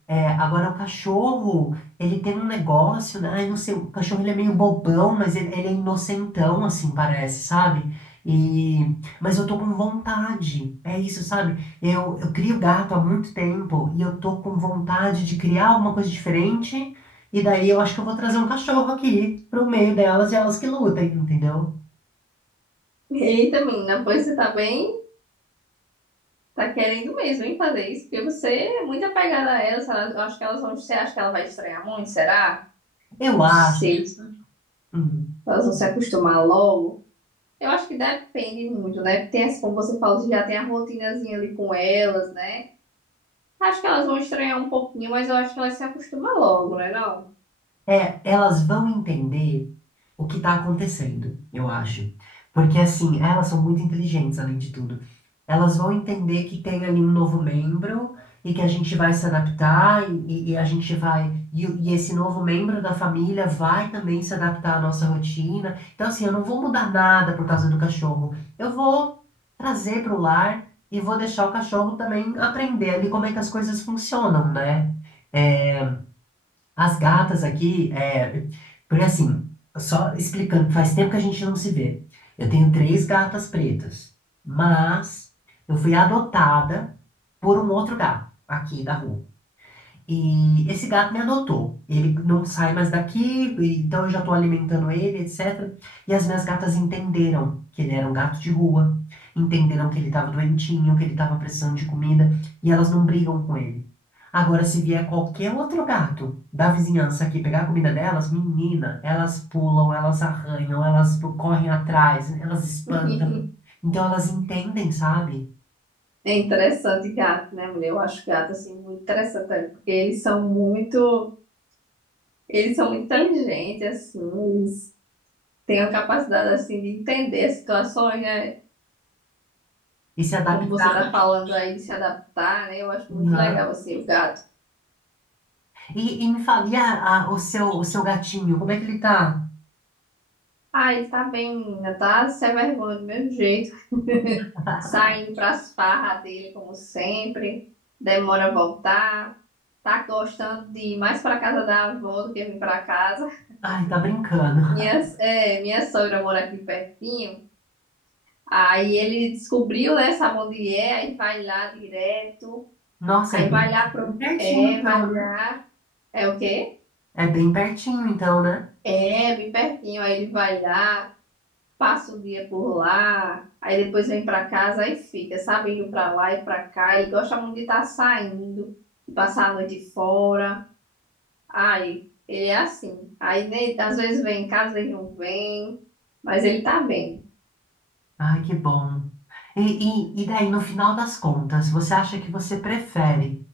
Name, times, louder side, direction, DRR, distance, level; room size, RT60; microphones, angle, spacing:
voice 1, 0.1-16.9 17.3-21.7 33.2-33.9 34.9-35.3 47.9-49.7 50.2-52.1 52.6-55.0 55.5-58.1 58.4-69.1 69.6-70.6 70.9-74.9 75.3-76.0 76.8-78.5 78.9-79.4 79.7-82.0 82.4-84.0 84.4-85.2 85.7-86.9 87.4-88.2 88.5-89.2 90.1-99.0 99.4-103.8 104.3-113.4 113.8-115.4 130.2-131.0 133.1-133.6 135.8-139.5 144.7-144.9 153.6-154.9 163.0-163.6 164.2-165.3 167.1-168.6 188.2-193.4, equal, 10° left, 0 dB, 0.5 m, -21 dB
voice 2, 23.1-25.0 26.6-32.6 33.4-34.3 35.5-36.9 37.6-42.6 43.6-47.2 113.0-113.4 116.2-121.3 122.5-124.7 125.7-128.5 130.5-134.3 140.7-144.4 144.9-147.6 148.0-149.3 149.8-153.3 153.6-153.7 154.7-157.4 158.5-162.6 163.3-164.1 164.4-165.6 166.1-166.6 168.8-171.0 171.8-178.6 179.2-180.6 181.5-182.0 182.3-185.7 186.2-187.1, right 1 dB, 30° right, -6 dB, 0.6 m, -22 dB
2.5 x 2.2 x 2.3 m, 0.31 s
head